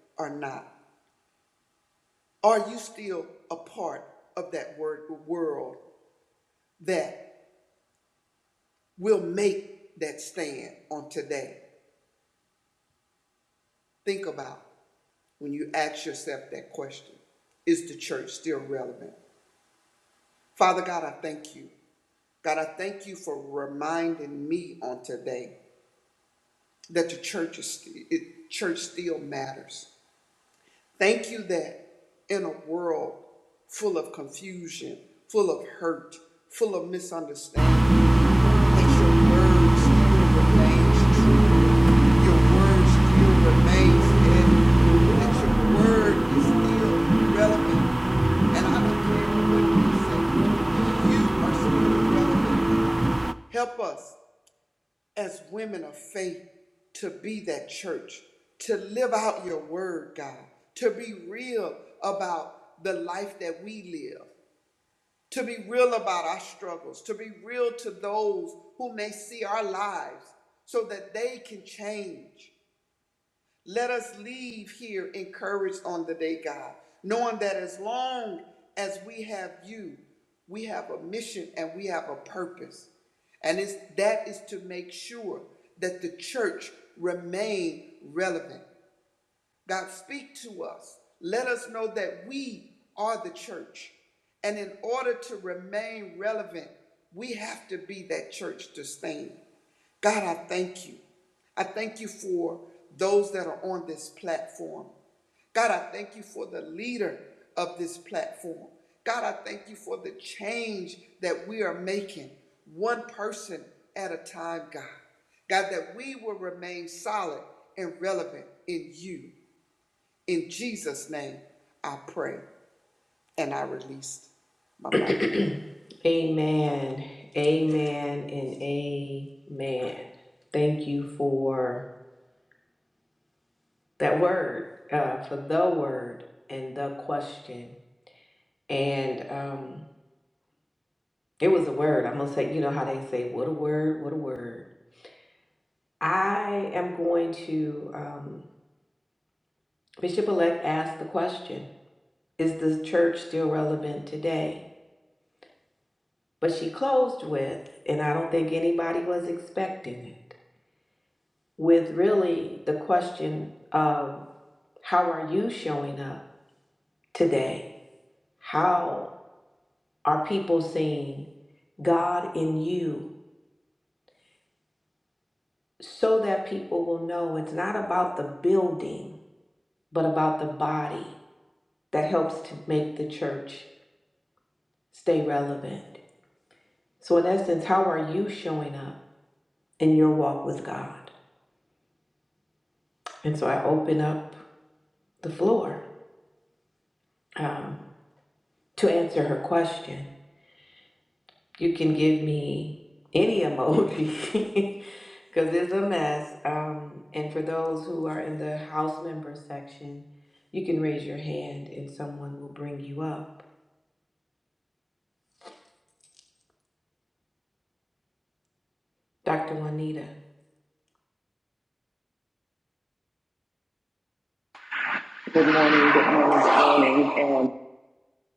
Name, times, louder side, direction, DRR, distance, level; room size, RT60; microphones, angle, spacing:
voice 1, 0.2-0.6 2.4-4.0 4.4-5.7 6.8-7.1 9.0-9.5 10.0-11.5 14.1-14.6 15.4-17.0 17.7-19.1 20.6-21.7 22.4-25.5 26.9-28.2 28.5-29.8 31.0-31.7 32.3-33.1 33.7-35.0 35.3-36.0 36.5-38.0 38.7-41.5 42.2-44.6 45.2-47.8 48.5-50.3 51.0-52.9 53.5-54.0 55.2-56.4 56.9-58.2 58.6-60.5 60.8-61.7 62.0-62.5 62.8-64.2 65.3-68.5 68.8-70.2 70.7-72.5 73.7-76.7 77.0-78.4 78.8-79.9 80.5-82.8 83.4-85.4 85.8-86.7 87.0-88.6 89.7-90.8 91.2-92.6 93.0-93.9 94.4-96.7 97.1-99.3 100.0-101.0 101.6-102.6 102.9-104.9 105.5-107.1 107.6-108.7 109.1-112.3 112.7-113.6 114.0-115.0 115.5-117.4 117.8-119.3 120.3-121.4 121.8-122.4 123.4-124.2 124.8-125.1, left 1 dB, 20° left, 7 dB, 0.7 m, -31 dB
sound 1, 37.6-53.3, right 1 dB, 45° right, 0.3 m, -19 dB
voice 2, 124.9-125.6 126.0-130.0 130.5-131.8 134.0-136.2 136.5-137.7 138.7-139.8 141.4-144.6 145.0-145.1 146.0-148.4 150.0-151.7 152.4-154.6 156.4-160.1 161.6-164.2 164.8-166.2 167.1-167.6 168.4-169.1 170.0-171.3 171.8-173.0 175.8-179.2 179.9-181.1 181.9-183.6 185.1-185.8 187.0-188.9 189.8-191.0 193.2-194.4 195.2-195.8 197.3-197.8 198.8-200.1 200.7-200.8 201.6-202.7 203.1-210.0 210.5-213.2 215.4-215.5 219.2-220.1, left 1 dB, 75° left, 2 dB, 1.1 m, -27 dB
voice 3, 224.7-227.5, equal, 20° right, 9 dB, 0.7 m, -20 dB
15.5 x 6.2 x 3.9 m, 1.2 s
wide cardioid pair, 45°, 0 cm